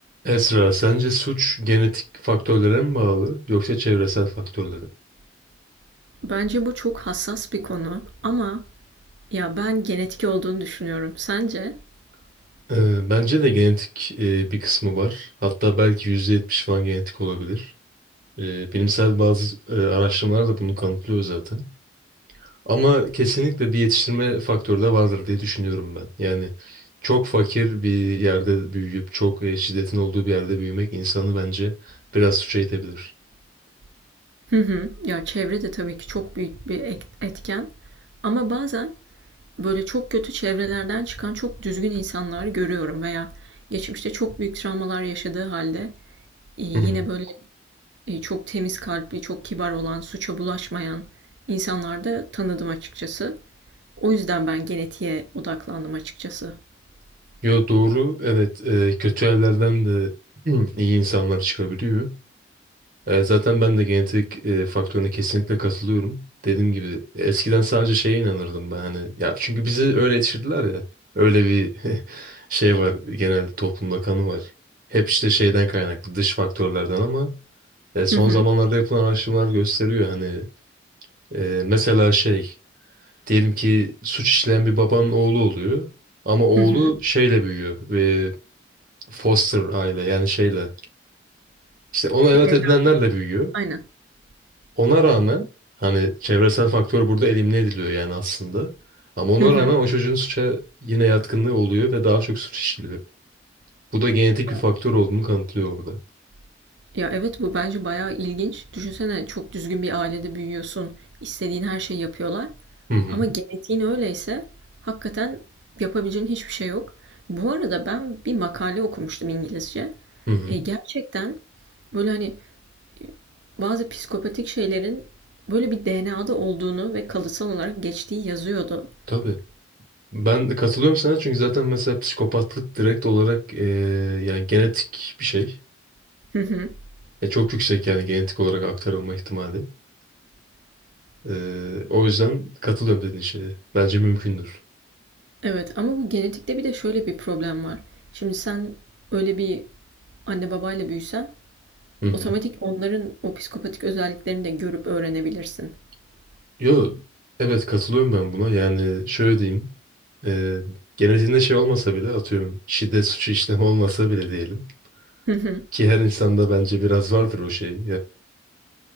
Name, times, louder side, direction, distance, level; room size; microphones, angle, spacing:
voice 1, 0.2-4.9 12.7-17.7 18.4-21.7 22.7-33.1 46.7-47.0 57.4-60.1 60.5-62.2 63.1-70.8 71.2-74.5 74.9-77.4 77.9-80.5 81.3-82.5 83.3-85.9 86.3-88.4 89.1-90.7 91.9-93.5 94.8-95.5 95.8-98.7 99.2-103.0 103.9-106.0 112.9-113.3 120.3-120.6 129.1-129.4 130.1-135.6 137.2-139.7 141.2-144.6 152.0-152.3 156.6-157.0 157.4-159.7 160.2-164.7 165.7-168.0, right 1 dB, 50° right, 1.8 m, -21 dB
voice 2, 6.2-8.6 9.3-11.8 34.5-37.7 38.2-38.9 39.6-45.9 46.6-47.4 48.1-51.1 51.5-53.4 54.0-56.6 78.1-78.5 86.6-86.9 92.3-92.7 93.5-93.8 99.4-99.7 104.5-104.6 106.9-112.5 113.1-114.5 114.8-115.4 115.8-119.9 120.5-121.4 121.9-122.4 123.0-123.1 123.6-125.0 125.5-128.9 136.3-136.7 145.4-147.8 148.1-148.8 149.1-149.7 150.3-151.3 152.1-155.8 165.3-165.7, right 3 dB, 80° right, 0.8 m, -26 dB
5.0 x 4.0 x 5.2 m
head